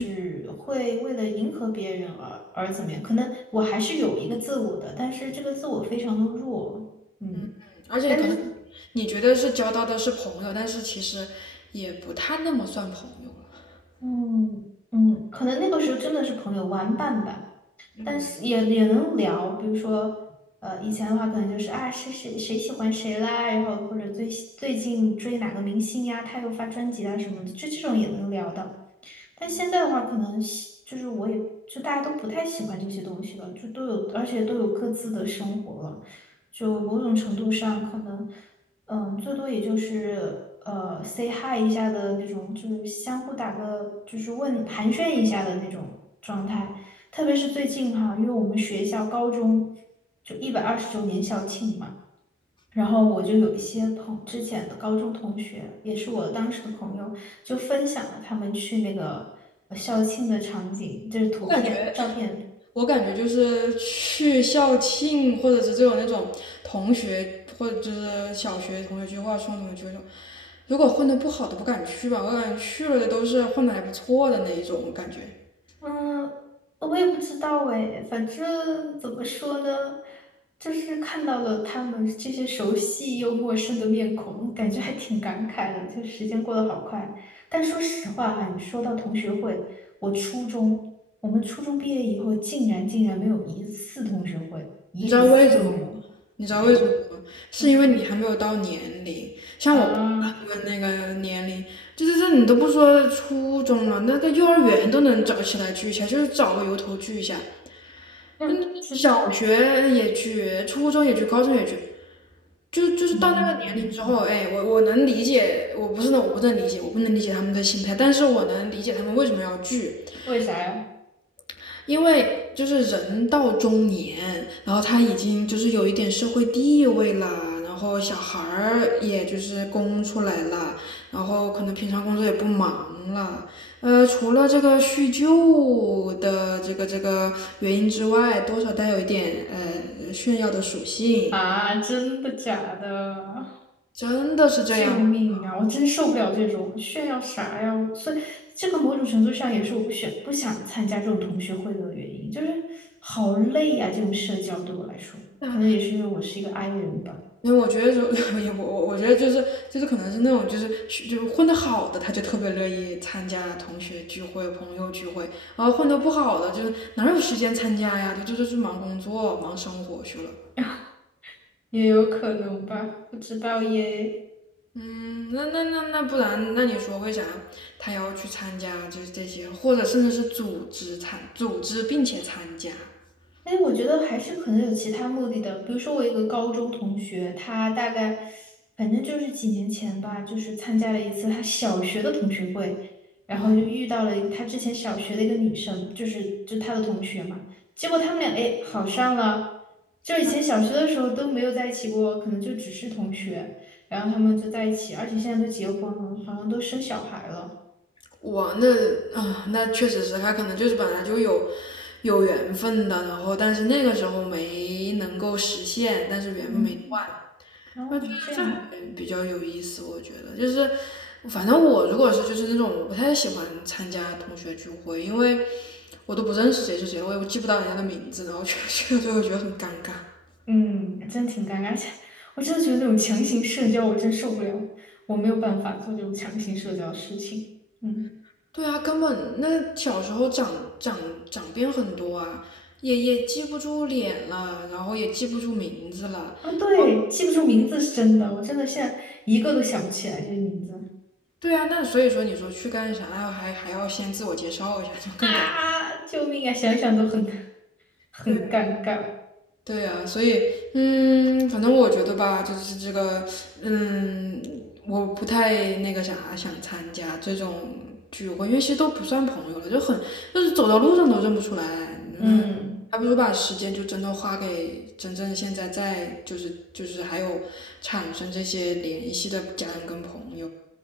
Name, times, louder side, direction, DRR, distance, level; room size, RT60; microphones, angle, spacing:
voice 1, 0.0-6.9 7.2-7.5 8.1-8.3 14.0-14.6 14.9-17.5 18.0-20.2 20.6-28.7 29.0-36.2 36.5-38.3 38.9-40.4 40.7-46.0 46.2-46.8 47.1-49.7 50.3-51.9 52.7-59.3 59.7-62.4 75.8-76.3 76.8-80.2 80.6-89.7 90.0-90.9 91.2-94.6 94.9-95.2 95.4-96.0 96.7-96.8 97.6-97.8 99.7-100.4 108.4-108.5 108.8-109.0 113.1-113.9 120.3-120.9 141.3-143.5 144.8-152.6 153.0-155.3 155.5-157.2 170.6-170.8 171.2-171.3 171.7-174.2 183.4-188.4 188.8-192.8 193.3-197.4 197.8-199.4 200.0-203.5 203.9-207.5 216.5-217.0 217.7-218.5 230.5-234.7 235.1-237.5 237.8-238.2 246.4-250.9 255.2-257.4 258.1-259.1 272.2-272.8, left 1 dB, 10° left, 0 dB, 6.6 m, -26 dB
voice 2, 7.9-8.4 8.7-13.6 18.0-18.3 29.5-29.6 61.5-62.1 62.8-75.3 95.0-95.8 96.4-99.9 100.2-108.6 108.9-111.9 112.7-120.4 121.6-141.4 144.0-145.0 155.4-155.6 157.4-170.3 174.8-182.9 193.3-193.5 200.3-200.4 208.2-217.1 217.6-230.0 238.5-246.5 246.8-246.9 251.4-255.5 258.3-258.5 259.7-272.4 272.9-280.5, left 1 dB, 25° left, 3 dB, 3.5 m, -23 dB
24.5 x 14.0 x 7.9 m, 0.83 s
head